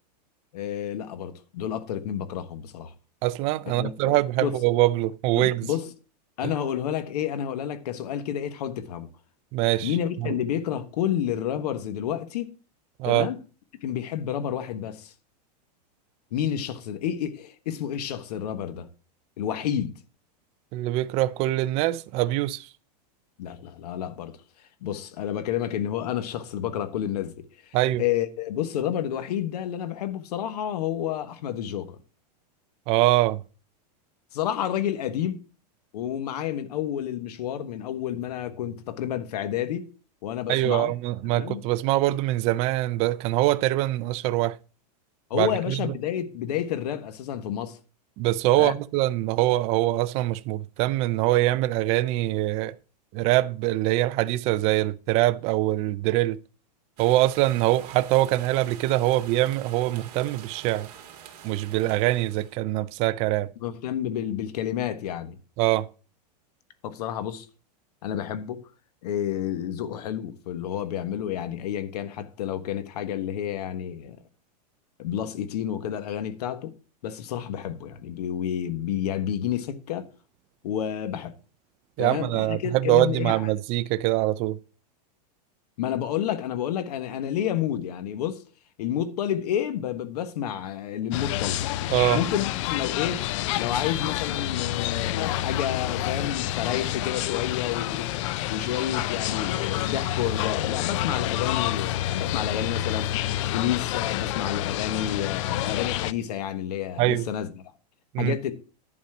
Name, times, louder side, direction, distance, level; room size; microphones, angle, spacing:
voice 1, 0.5-2.9 3.7-4.5 5.4-5.9 6.4-9.1 9.8-12.5 13.0-13.4 13.8-15.1 16.3-18.9 19.4-19.9 23.4-24.4 24.8-32.0 34.3-35.4 35.9-39.9 40.2-40.9 41.3-41.6 45.3-47.8 48.6-48.7 63.6-65.3 66.8-67.5 68.0-68.6 69.0-74.2 75.0-76.7 77.0-80.1 80.6-81.3 82.0-83.4 85.8-88.4 88.8-91.6 92.1-93.3 93.6-98.1 98.5-103.1 103.5-107.6 108.2-108.5, left 10 dB, 70° left, 1.3 m, -30 dB
voice 2, 3.2-5.7 6.4-6.5 9.5-10.0 10.2-10.4 13.0-13.3 20.7-22.7 27.7-28.0 32.9-33.4 40.5-44.6 45.3-45.9 48.2-52.7 53.1-56.4 57.0-60.9 61.4-63.5 65.6-65.9 82.0-84.6 91.9-92.2 107.0-107.3 108.1-108.3, right 16 dB, 30° right, 0.4 m, -23 dB
sound 1, 57.0-62.5, right 9 dB, 65° right, 2.3 m, -46 dB
washington restfestival, 91.1-106.1, left 13 dB, 45° left, 0.4 m, -28 dB
11.0 x 4.2 x 7.7 m
supercardioid pair, 160°, 21 cm